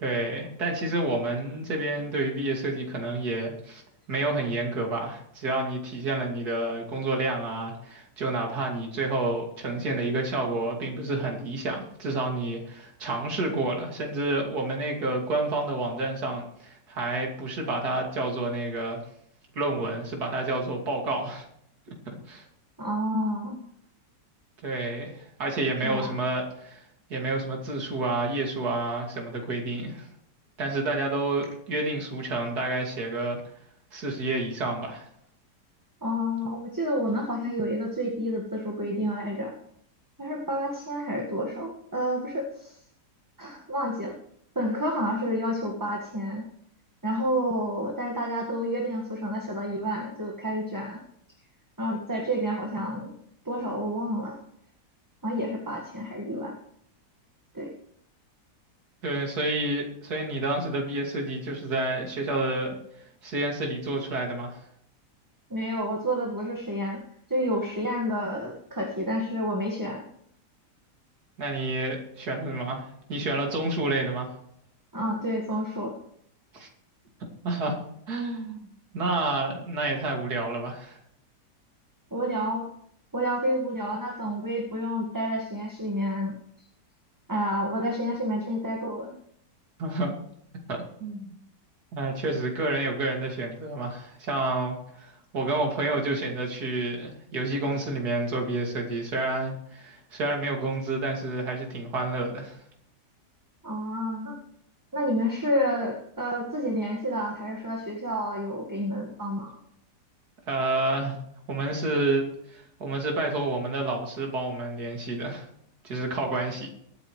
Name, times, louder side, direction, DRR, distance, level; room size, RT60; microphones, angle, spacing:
voice 1, 0.0-3.8 4.1-19.0 19.5-21.4 22.3-22.4 24.6-26.8 27.1-30.1 30.6-33.4 33.9-35.1 59.0-62.8 63.2-64.6 71.4-74.3 76.5-76.7 77.4-77.8 78.1-78.6 78.9-81.0 89.8-90.1 90.7-91.3 91.9-102.6 110.5-111.2 111.5-112.2 112.5-115.5 115.8-116.7, right 2 dB, 60° right, 1 dB, 3.0 m, -29 dB
voice 2, 22.8-23.6 25.8-26.2 36.0-39.5 40.2-42.8 43.4-44.1 44.6-46.4 47.0-51.0 51.8-53.1 53.5-54.4 55.2-56.6 57.5-57.7 65.5-67.0 67.3-70.0 74.9-75.9 82.1-82.7 83.1-86.3 87.3-89.1 103.6-104.4 104.9-109.6, equal, 10° right, 0 dB, 1.7 m, -29 dB
22.5 x 9.5 x 3.2 m, 0.69 s
omnidirectional pair, 1.9 m